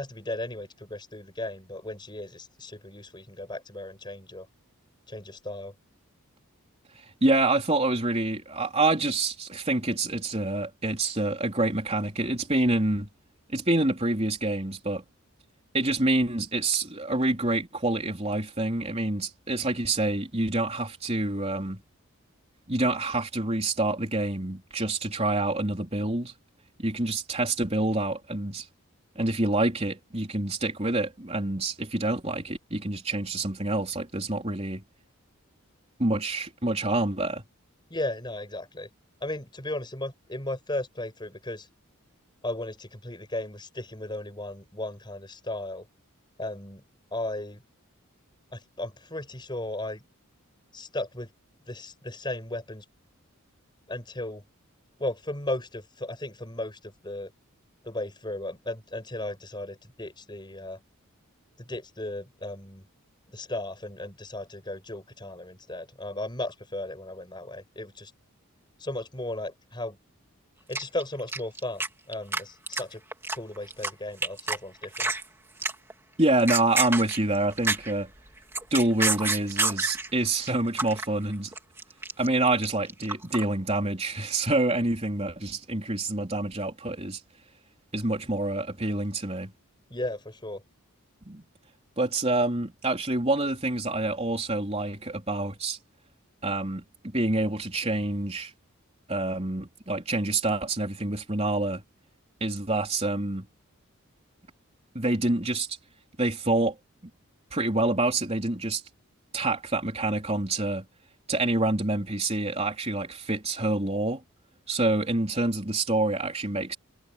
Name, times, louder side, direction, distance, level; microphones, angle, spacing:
voice 1, 0.0-4.5 5.1-5.7 37.9-38.9 39.2-41.7 42.4-45.9 46.4-46.8 47.1-47.6 48.5-50.0 50.7-51.3 51.7-52.8 53.9-54.4 55.0-57.3 57.8-60.8 61.6-62.8 63.3-68.1 68.8-70.0 70.7-73.0 73.3-75.1 89.9-90.6, left 1 dB, 20° left, 5.9 m, -35 dB
voice 2, 6.9-13.1 13.5-15.0 15.7-21.8 22.7-26.3 26.8-28.7 29.2-34.8 36.0-37.4 76.2-78.1 78.7-81.5 82.2-87.2 87.9-89.5 91.3-91.4 92.0-95.8 96.4-98.5 99.1-101.8 102.4-103.5 104.9-105.8 106.2-106.8 107.5-108.8 109.3-110.9 111.3-114.2 114.7-116.8, right 2 dB, 30° right, 3.8 m, -27 dB
sound 1, 70.7-71.9 72.1-72.4 72.7-73.9 74.2-74.6 74.8-75.2 75.6-75.9 76.3-78.0 78.4-80.1 80.5-81.1 81.3-83.4, right 3 dB, 10° right, 2.5 m, -28 dB
head